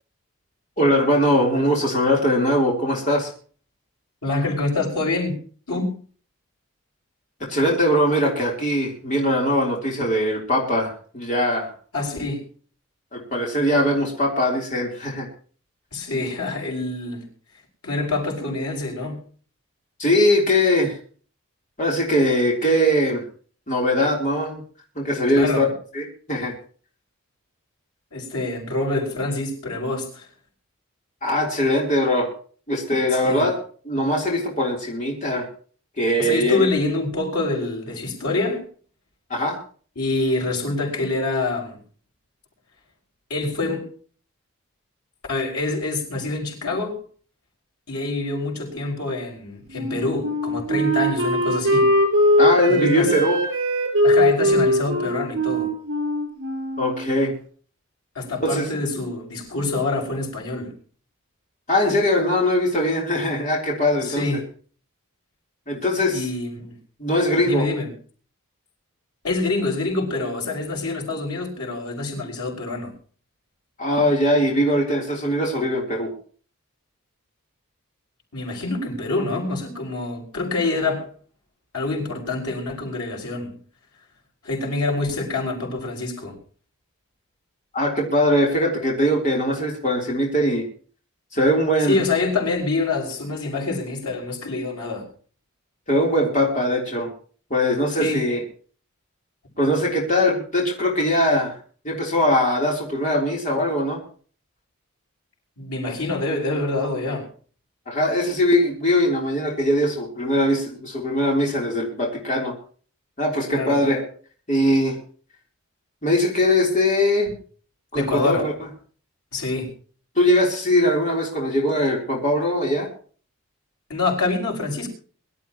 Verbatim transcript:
Hola hermano, un gusto saludarte de nuevo, ¿cómo estás? Hola Ángel, ¿cómo estás? ¿Todo bien? ¿Tú? Excelente, bro, mira que aquí viendo la nueva noticia del Papa, ya Ah, sí, al parecer ya vemos Papa, dicen. sí, el primer papa estadounidense, ¿no? Sí, qué, ahora sí que qué novedad, ¿no? Nunca se había visto algo Claro, así. este Robert Francis Prevost, Ah, excelente, bro. Este, la verdad, sí. nomás he visto por encimita O sea, yo estuve que, leyendo un poco del- de su historia ajá, y resulta que él era, él fue, a ver, es, es nacido en Chicago y ahí vivió mucho tiempo en, en Perú, como treinta años, una cosa así. ah, él Y es, vivió en nas- Perú. ajá, es nacionalizado peruano y todo. Ok, Hasta parte entonces, de su discurso ahora fue en español. ah, en serio, no, no he visto bien. Ah, qué padre, entonces. Sí. Entonces, Y no es dime, gringo. dime. Es gringo, es gringo, pero, o sea, es nacido en Estados Unidos, pero es nacionalizado peruano. Ah, ya, y vive ahorita en Estados Unidos o vive en Perú. Me imagino que en Perú, ¿no? O sea, como creo que ahí era algo importante, una congregación. Ahí también era muy cercano al Papa Francisco. Ah, qué padre. Fíjate que te digo que nomás he visto por encimita y se ve un Sí, o buen, sea, yo también vi unas, unas imágenes en Instagram, no es que he leído nada. se ve un buen papa, de hecho. Pues no sé Sí, si, pues no sé qué tal. De hecho, creo que ya, ya empezó a dar su primera misa o algo, ¿no? me imagino, debe, debe haber dado ya. Ajá, ese sí vi, vi hoy en la mañana que ya dio su primera, vis- su primera misa desde el Vaticano. Ah, pues qué Claro. padre. Y me dice que eres de, de De Ecuador, Ecuador. ¿verdad? Sí. ¿Tú llegaste a ir alguna vez cuando llegó el Juan Pablo allá? No, acá vino Francisco.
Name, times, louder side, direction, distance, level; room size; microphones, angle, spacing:
voice 1, 0.8-3.3 7.5-11.7 13.1-15.3 20.0-21.0 21.8-23.2 23.7-24.6 25.0-25.7 25.9-26.5 31.2-32.3 32.7-33.5 33.9-35.5 36.0-36.7 39.3-39.6 52.4-53.4 56.8-57.3 58.4-58.7 61.7-64.4 65.7-66.3 67.0-67.7 73.8-76.1 87.7-90.6 91.3-92.0 95.9-97.1 97.5-98.4 99.6-101.6 101.8-104.0 107.9-112.5 113.2-114.1 114.5-115.0 116.0-117.3 117.9-118.5 120.2-122.9, left 1 dB, 35° left, 3.6 m, -21 dB
voice 2, 4.2-5.4 5.7-6.0 11.9-12.4 15.9-17.2 17.8-19.2 25.3-25.7 28.1-30.3 33.2-33.5 36.2-38.6 40.0-41.8 43.3-43.9 45.2-47.0 47.9-51.9 52.7-53.2 54.0-55.7 58.1-60.7 64.0-64.5 66.1-66.8 67.4-67.9 69.2-72.9 78.3-81.1 81.7-83.6 84.4-86.4 91.8-95.1 97.9-98.3 105.6-107.3 113.5-113.8 117.9-118.5 119.3-119.7 123.9-124.9, left 2 dB, 90° left, 5.9 m, -26 dB
Wind instrument woodwind instrument, 49.7-57.2, equal, 65° right, 5.2 m, -21 dB
23.0 x 12.5 x 3.0 m
head